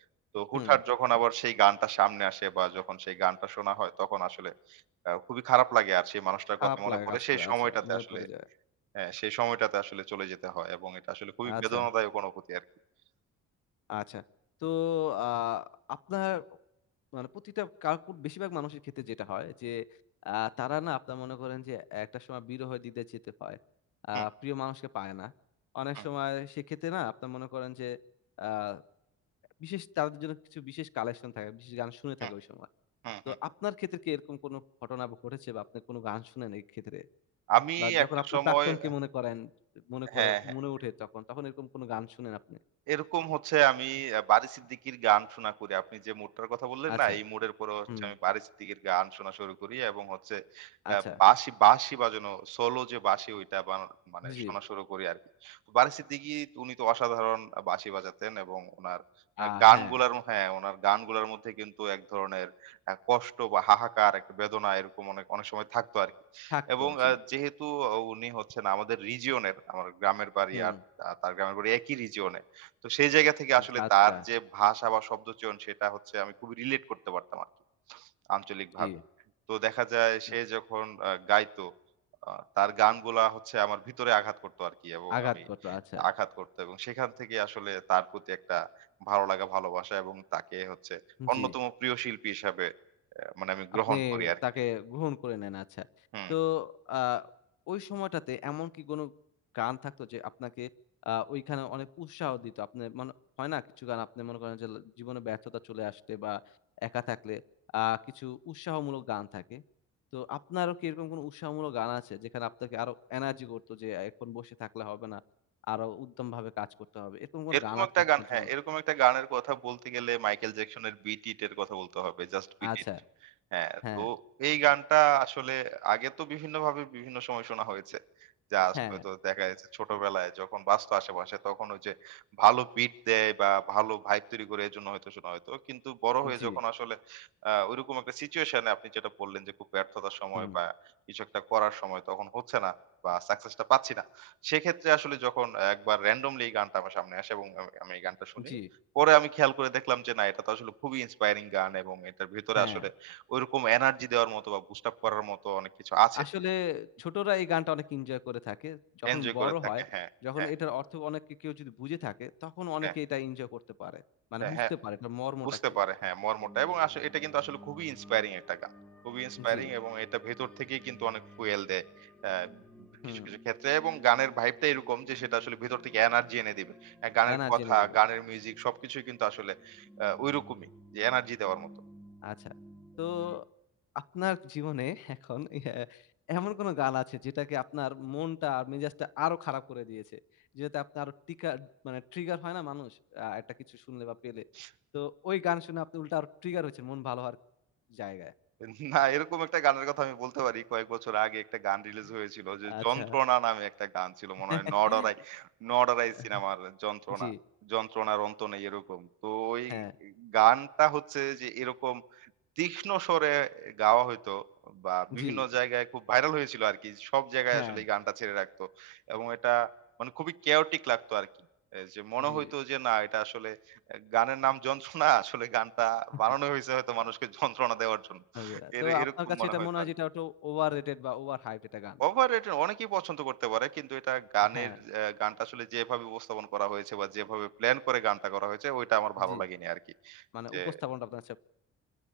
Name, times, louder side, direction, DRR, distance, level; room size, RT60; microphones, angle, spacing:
voice 1, 0.3-4.5 5.0-8.3 8.9-12.6 24.1-24.2 26.0-26.1 32.2-32.3 33.0-33.3 37.5-38.1 38.3-38.8 40.1-40.4 42.9-59.0 59.4-76.8 77.1-77.4 77.9-78.0 78.3-78.9 79.5-81.7 82.3-85.3 85.9-88.7 89.1-91.0 91.3-92.7 93.2-94.4 96.1-96.3 117.5-122.5 123.5-128.0 128.5-128.8 129.0-129.6 129.9-139.5 139.7-140.7 141.1-142.8 143.0-148.6 149.0-156.2 159.1-159.5 159.9-160.1 160.4-160.5 162.8-162.9 164.4-164.7 165.4-168.6 169.0-171.8 172.2-172.5 173.1-181.7 194.6-194.7 198.6-207.3 207.7-212.0 212.6-214.4 214.7-219.7 220.0-221.3 221.7-229.1 229.4-229.8 232.0-239.8 240.1-240.2 240.5-240.8, right 16 dB, 85° right, 20 dB, 0.9 m, -29 dB
voice 2, 6.6-8.4 11.4-11.9 13.9-14.2 14.6-16.4 17.1-19.8 20.2-23.6 24.1-25.3 25.7-28.0 28.4-28.8 29.6-32.7 33.3-34.6 34.9-37.1 37.8-39.5 39.9-42.6 46.9-47.2 47.9-48.1 50.8-51.2 54.2-54.5 59.4-59.9 66.5-67.2 70.5-70.8 73.8-74.2 78.8-79.0 85.1-86.1 91.2-91.5 93.9-95.9 96.3-97.3 97.7-99.1 99.5-100.7 101.1-103.1 103.4-106.4 106.8-107.4 107.7-109.6 110.1-115.2 115.7-116.7 116.9-117.9 118.3-118.5 122.6-123.0 123.8-124.1 128.7-129.0 136.2-136.6 140.3-140.6 148.4-148.7 152.5-152.9 156.2-158.8 159.1-159.8 160.2-164.0 164.3-165.5 169.4-169.7 173.0-173.3 177.3-178.0 182.2-182.5 183.0-183.4 184.1-186.0 186.3-190.2 190.5-191.1 191.4-193.4 193.7-194.4 194.9-197.4 197.9-198.3 202.6-203.2 204.5-205.1 207.2-207.4 209.7-209.9 215.1-215.4 217.5-217.8 222.2-222.5 228.3-232.0 234.5-234.8 239.3-239.4 240.3-241.4, left 14 dB, 80° left, 20 dB, 0.9 m, -35 dB
sound 1, 166.4-183.4, equal, 5° left, 3.1 m, -54 dB
25.5 x 16.0 x 9.9 m, 0.82 s
cardioid pair, 90°, 30 cm